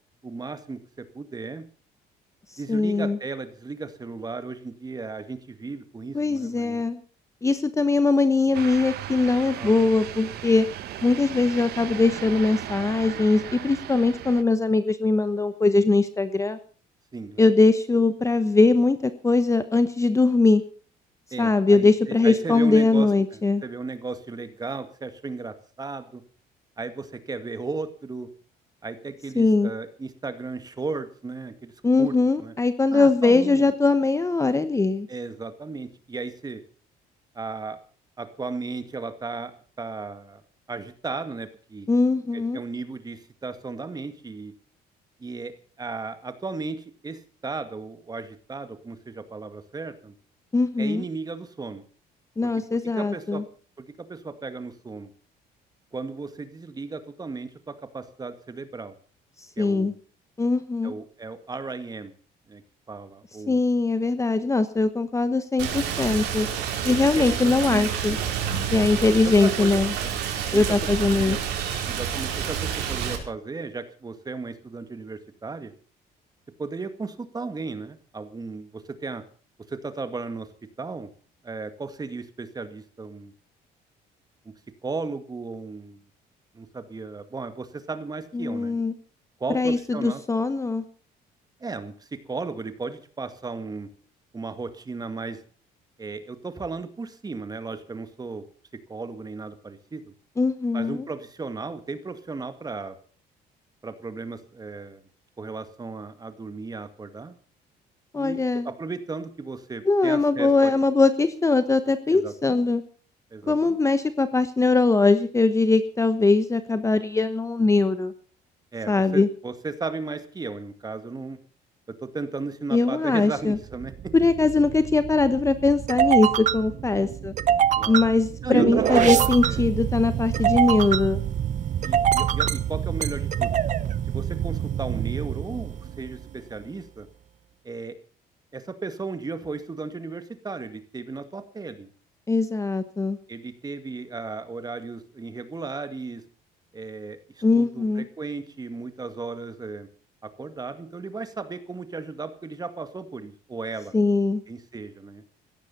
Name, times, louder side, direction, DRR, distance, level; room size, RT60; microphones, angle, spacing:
voice 1, 0.2-1.6 2.6-6.8 9.5-9.9 17.1-17.5 21.3-26.2 26.8-28.3 28.8-31.7 32.0-32.5 32.9-33.7 35.1-36.6 37.3-37.8 38.2-40.4 40.7-41.9 42.3-44.5 45.2-50.1 50.8-51.8 52.4-53.5 53.8-55.1 55.9-59.0 59.6-59.9 60.8-62.1 62.5-62.6 62.9-63.6 66.8-68.2 68.7-68.9 69.2-70.2 70.5-70.8 71.1-71.4 71.9-75.7 76.6-79.2 79.7-80.5 80.8-81.1 81.4-83.3 84.5-84.6 84.8-86.0 86.5-88.8 89.4-90.2 91.6-93.9 94.3-95.4 96.0-98.4 98.7-100.0 100.7-103.0 103.8-105.0 105.4-107.3 108.1-110.7 112.1-112.6 113.3-113.8 118.7-121.4 121.9-124.1 127.7-128.0 128.4-129.7 131.8-133.6 134.1-137.1 137.6-138.0 138.5-141.9 143.3-146.2 146.7-149.9 150.2-154.0 154.5-155.2, right 4 dB, 25° right, 10 dB, 2.1 m, -35 dB
voice 2, 2.7-3.2 6.1-7.0 7.4-10.7 11.0-16.6 17.4-20.6 21.4-23.6 29.4-29.7 31.8-35.1 41.9-42.6 50.5-51.0 52.4-53.4 59.6-59.9 60.4-60.9 63.5-66.5 66.8-68.2 68.7-69.9 70.5-71.4 88.3-88.9 89.5-90.8 100.4-101.1 108.1-108.7 109.8-112.8 113.5-118.1 118.9-119.3 122.7-123.6 124.1-127.3 127.9-131.2 142.3-143.2 147.4-148.1 153.9-154.4, left 3 dB, 15° left, 11 dB, 1.1 m, -21 dB
sound 1, 8.5-14.4, right 13 dB, 70° right, 1.2 m, -36 dB
Rain, 65.6-73.2, right 8 dB, 85° right, 4.5 m, -29 dB
sound 2, 123.6-136.3, right 10 dB, 45° right, 0.8 m, -25 dB
16.5 x 13.5 x 5.6 m, 0.41 s
cardioid pair, 110°, 17 cm